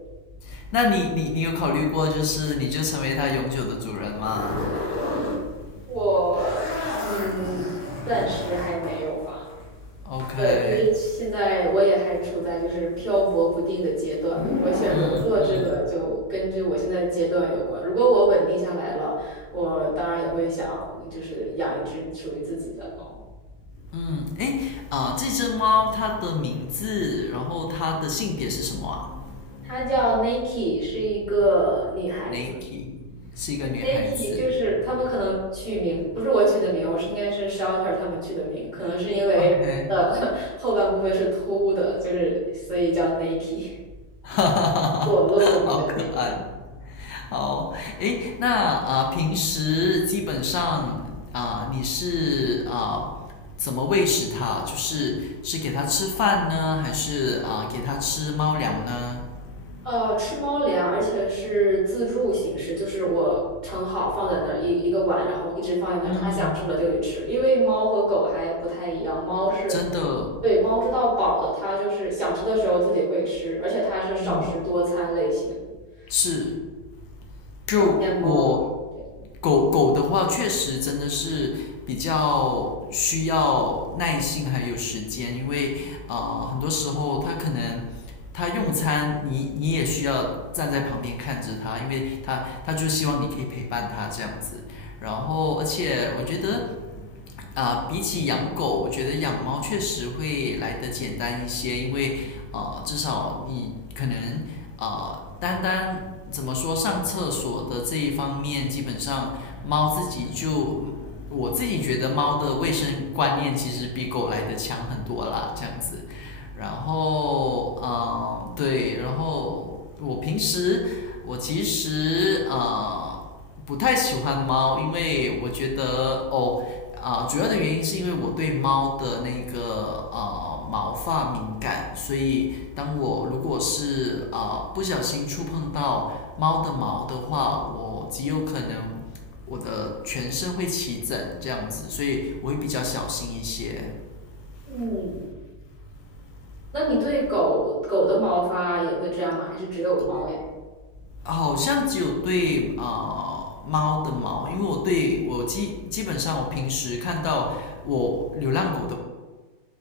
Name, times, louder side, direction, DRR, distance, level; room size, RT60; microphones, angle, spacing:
voice 1, 0.4-4.7 5.7-6.0 10.0-10.8 14.9-15.7 23.9-29.9 32.3-34.4 39.4-39.9 44.2-45.1 45.4-59.9 66.0-66.6 69.7-70.4 74.2-74.5 76.1-76.6 77.6-78.7 79.2-123.3 123.6-139.0 139.5-144.0 144.7-144.8 151.2-159.0, left 4 dB, 80° left, 3 dB, 1.3 m, -26 dB
sound 1, 4.2-5.4 5.7-11.9 12.1-15.7, left 2 dB, 55° left, 0.9 m, -31 dB
voice 2, 5.9-6.6 7.0-7.7 8.1-9.4 10.4-23.2 29.7-32.6 33.6-39.5 39.9-42.4 42.7-43.7 45.1-46.1 59.8-69.8 70.4-75.6 77.8-78.4 144.7-145.3 146.7-150.4, right 1 dB, 30° right, -9 dB, 1.0 m, -24 dB
4.3 x 3.7 x 2.5 m, 1.3 s
omnidirectional pair, 2.1 m